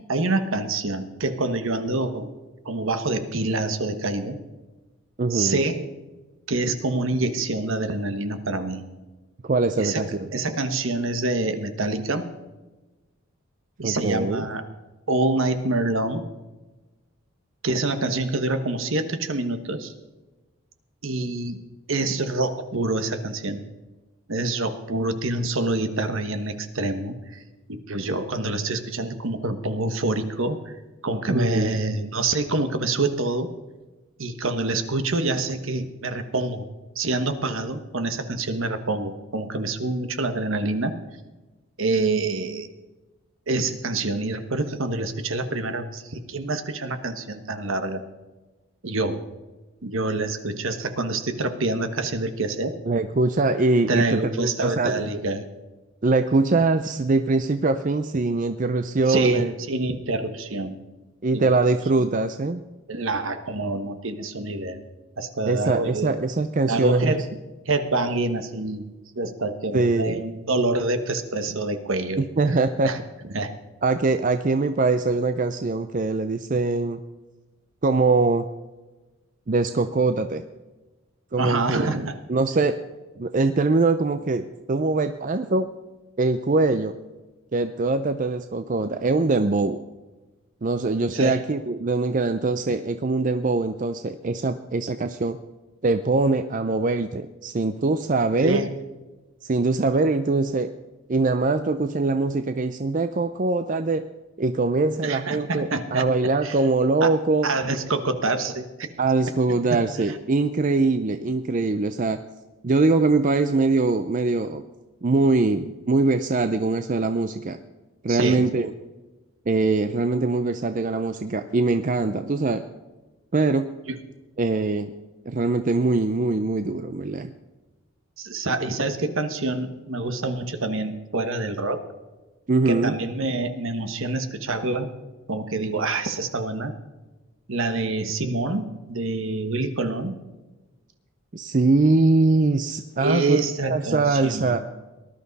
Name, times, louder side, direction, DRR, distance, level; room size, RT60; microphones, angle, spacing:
voice 1, 0.1-2.3 2.6-4.4 5.3-5.9 6.5-8.8 9.8-12.2 13.8-14.6 15.1-16.2 17.6-19.9 21.0-21.6 21.9-23.7 24.3-27.4 27.7-30.7 31.0-33.5 34.2-36.7 36.9-40.9 41.8-42.7 43.5-48.0 48.8-49.2 49.8-52.7 53.9-55.5 59.1-60.8 61.3-61.5 62.0-62.1 62.9-64.8 65.2-66.1 66.7-67.3 67.7-68.9 69.2-72.6 72.8-73.0 73.3-73.5 81.4-82.2 91.1-91.4 98.4-98.7 105.0-106.1 106.4-106.6 107.0-107.2 107.4-108.9 110.1-110.2 118.1-118.4 123.9-124.0 128.2-131.8 132.7-134.9 135.3-136.7 137.5-140.1 143.0-144.6, right 2 dB, 65° right, 9 dB, 1.2 m, -26 dB
voice 2, 5.2-5.6 9.4-10.3 13.8-14.4 31.3-31.8 52.9-55.0 56.0-59.5 61.2-62.6 65.5-67.1 69.7-70.2 72.2-72.9 73.8-77.0 77.8-78.5 79.5-80.4 81.3-81.9 82.3-82.8 83.2-85.7 86.2-87.0 87.5-89.8 90.6-95.4 95.8-98.7 99.4-100.7 101.1-104.0 104.4-107.5 109.0-112.2 112.6-114.6 115.0-117.6 118.0-118.7 119.5-122.6 123.3-123.7 124.4-124.9 125.3-127.3 132.5-133.0 141.3-143.4 143.7-144.6, right 3 dB, 35° right, 9 dB, 0.5 m, -22 dB
19.0 x 12.0 x 4.1 m, 1.1 s
head